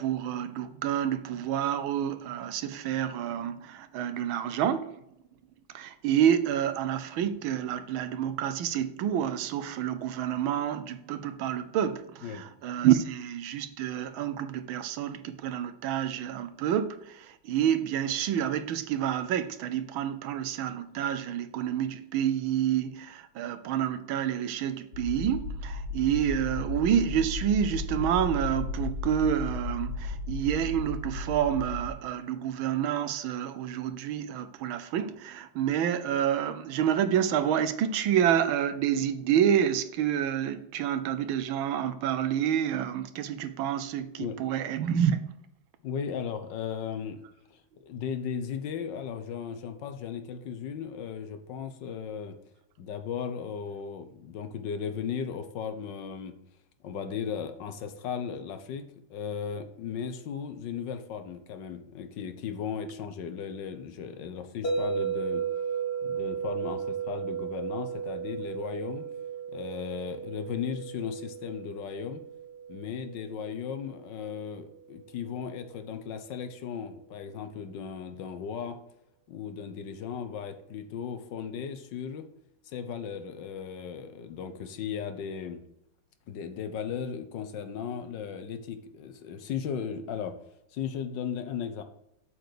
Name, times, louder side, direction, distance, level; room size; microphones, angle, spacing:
voice 1, 0.0-4.9 5.7-45.2, right 9 dB, 85° right, 1.6 m, -28 dB
sound 1, 24.9-31.9, left 3 dB, 90° left, 1.8 m, -35 dB
voice 2, 45.8-47.2 47.5-52.4 52.8-56.3 56.8-65.4 66.0-69.1 69.5-72.2 72.7-78.8 79.3-82.3 82.6-85.6 86.3-90.3 90.7-91.8, left 7 dB, 65° left, 1.5 m, -36 dB
sound 2, 64.6-74.7, right 6 dB, 35° left, 1.4 m, -35 dB
7.8 x 4.5 x 6.6 m
omnidirectional pair, 2.2 m